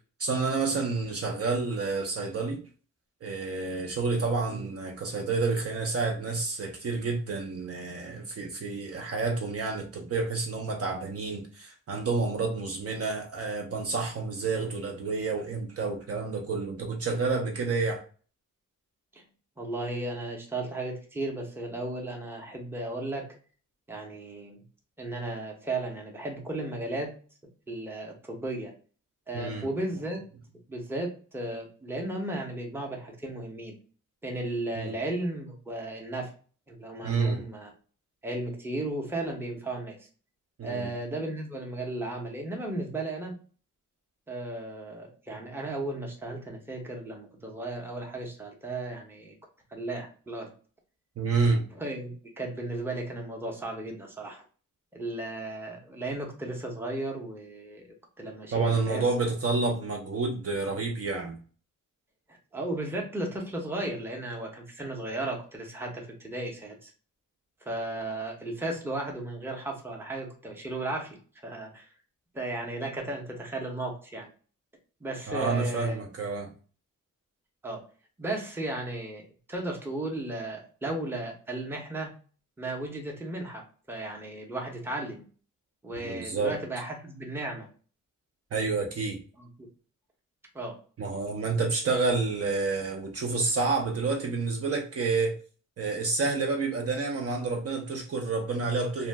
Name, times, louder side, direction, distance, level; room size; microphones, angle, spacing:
voice 1, 0.2-2.6 3.2-18.0 29.3-29.7 34.8-34.9 37.0-37.4 40.6-40.9 51.2-51.7 58.5-61.4 75.3-76.5 85.9-86.5 88.5-89.2 91.0-95.3 95.8-99.1, right 4 dB, 45° right, 0.5 m, -29 dB
voice 2, 19.6-23.3 23.9-24.6 25.0-27.1 27.7-28.7 29.3-30.2 30.7-33.8 34.2-36.3 36.7-37.7 38.2-40.1 40.6-43.3 44.3-49.3 49.7-50.5 51.7-54.4 54.9-57.8 58.2-59.1 62.3-66.9 67.6-71.2 71.4-71.9 72.3-74.3 75.0-76.0 77.6-77.8 78.2-79.2 79.5-82.1 82.6-83.6 83.9-85.2 85.8-87.7 89.4-89.7 90.5-90.8, right 2 dB, 5° right, 0.6 m, -35 dB
2.5 x 2.2 x 3.2 m
wide cardioid pair, 135°, 32 cm